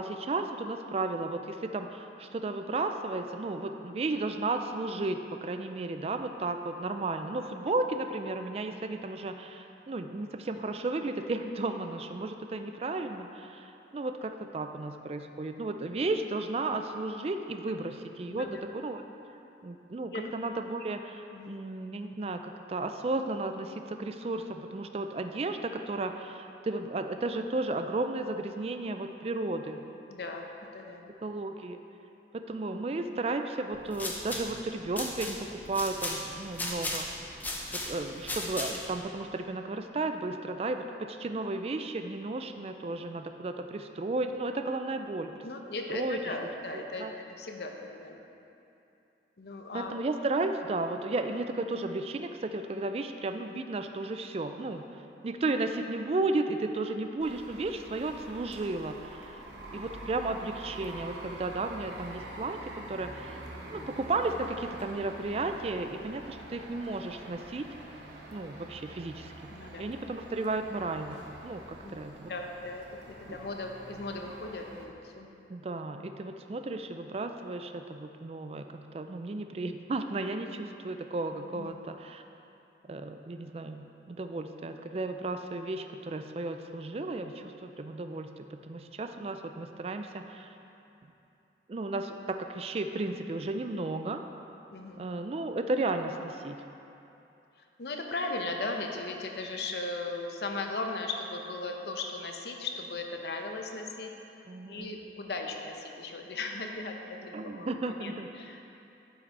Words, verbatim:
Сейчас вот у нас правило, вот если там что-то выбрасывается, ну вот вещь должна отслужить, по крайней мере, да, вот так вот нормально. Ну, футболки, например, у меня, если они там уже, ну, не совсем хорошо выглядят, я их дома ношу. Может, это неправильно? Ну, вот как-то так у нас происходит. Ну, вот вещь должна отслужить и выбросить ее до такой, ну, м, ну, как-то надо более, м, я не знаю, как-то осознанно относиться к ресурсам, потому что вот одежда, которая, ты, вот, а, это же тоже огромное загрязнение вот природы, Да, это да. экологии. Поэтому мы стараемся вот, э, даже вот ребенку я не покупаю там, ну, много. Вот, э, чтобы э, там, потому что ребенок вырастает быстро, да, и вот почти новые вещи, неношенные тоже надо куда-то пристроить. Ну, это головная боль, Ну, это это пристроить еще да, да, что-то, это да. это всегда проблема. Ну, а Поэтому я стараюсь, да, вот я, и мне такое тоже облегчение, кстати, вот когда вещь прям, ну, видно, что уже все, ну, никто ее носить не будет, и ты тоже не будешь, ну, вещь свою отслужила. И вот прямо облегчение, вот когда, да, у меня там есть платья, которые, ну, покупались на какие-то там мероприятия, и понятно, что ты их не можешь сносить, ну, вообще физически. ну И да. они потом устаревают морально, ну, как тренд. Вот. Да, да, это когда мода из моды выходят, и всё. Да, и ты вот смотришь и выбрасываешь это вот новое как-то, ну, мне неприятно, я не чувствую такого какого-то, э, я не знаю, удовольствия. А когда я выбрасываю вещь, которая свое отслужила, я чувствую прям удовольствие. Поэтому сейчас у нас вот мы стараемся, ну, у нас, так как вещей, в принципе, уже немного, Мгм. э, ну, это реально сносить. Ну, это правильно, да, ведь ведь это же ж, э, самое главное, чтобы было то, что носить, чтобы это нравилось носить. Мгм. И куда еще носить еще для для для другого момента.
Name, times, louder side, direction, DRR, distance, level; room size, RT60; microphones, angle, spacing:
voice 1, 0.0-19.0 19.6-29.8 31.2-31.8 32.3-37.1 37.7-45.3 45.9-46.2 47.0-47.1 49.7-54.9 55.2-59.4 59.7-62.6 62.9-63.4 63.7-67.7 68.3-69.5 69.8-72.3 73.3-73.4 75.5-82.2 82.9-90.5 91.0-91.1 91.7-94.2 95.0-96.6 104.5-105.0 107.3-108.3, right 2 dB, 35° right, 7 dB, 0.3 m, -34 dB
voice 2, 30.1-31.1 45.4-47.1 47.4-48.2 49.4-50.0 69.5-69.9 71.8-75.3 81.5-81.7 94.7-95.0 97.8-104.1 104.7-108.8, left 3 dB, 70° left, 3 dB, 0.7 m, -37 dB
sound 1, 33.7-39.0, left 1 dB, 10° left, 0.6 m, -37 dB
sound 2, 57.2-74.8, right 1 dB, 85° right, 0.9 m, -46 dB
9.4 x 5.8 x 4.1 m, 2.8 s
head